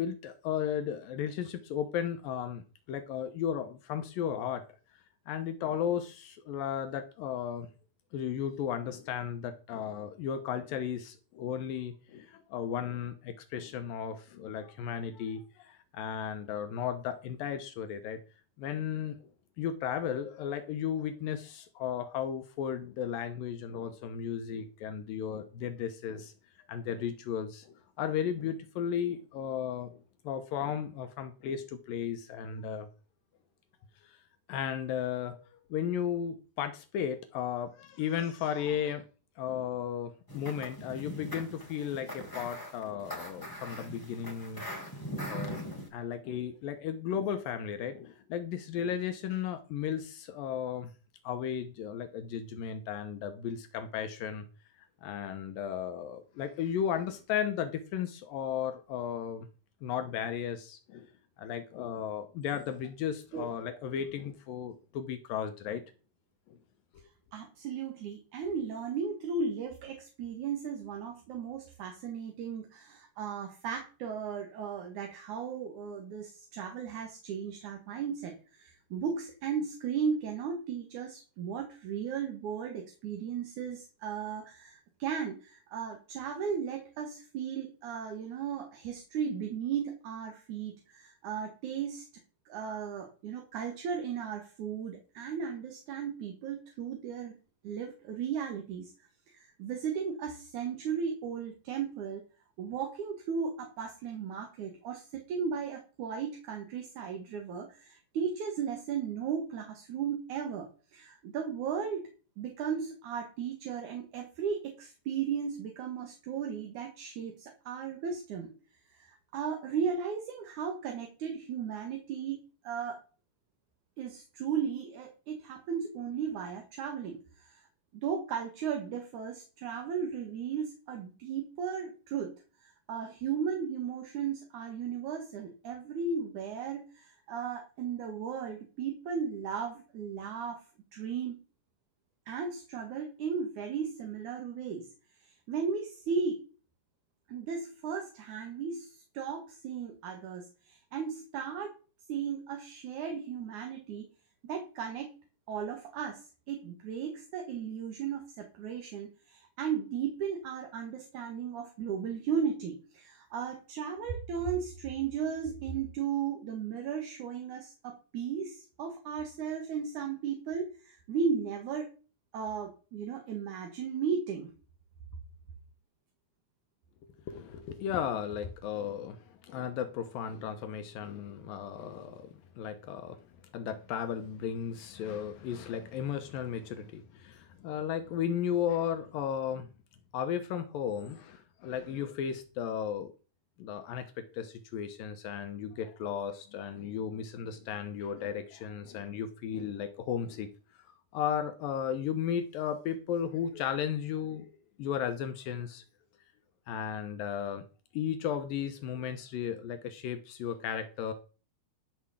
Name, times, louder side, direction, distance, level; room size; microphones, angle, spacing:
voice 1, 0.0-4.6 5.3-7.7 8.1-18.2 18.6-19.2 19.6-26.3 26.7-32.9 34.1-34.2 34.5-35.4 35.7-39.0 39.4-44.6 45.3-45.6 45.9-50.9 51.2-54.5 54.8-59.5 59.8-61.1 61.4-65.8 66.5-66.6 177.3-183.2 183.5-189.7 190.1-193.1 193.6-200.5 201.1-205.8 206.7-207.6 207.9-211.1, left 8 dB, 80° left, 2.6 m, -35 dB
sound 1, 40.3-45.9, equal, 5° left, 2.5 m, -41 dB
voice 2, 67.3-92.1 92.5-97.4 97.6-98.9 99.3-102.2 102.6-112.1 112.4-118.5 118.9-122.4 122.6-123.0 124.0-127.6 127.9-132.3 132.6-140.6 140.9-141.4 142.3-144.9 145.5-146.4 147.3-151.7 152.1-154.1 154.4-155.1 155.5-156.2 156.5-171.9 172.3-174.5, right 6 dB, 65° right, 2.8 m, -35 dB
12.5 x 4.9 x 7.1 m
omnidirectional pair, 4.1 m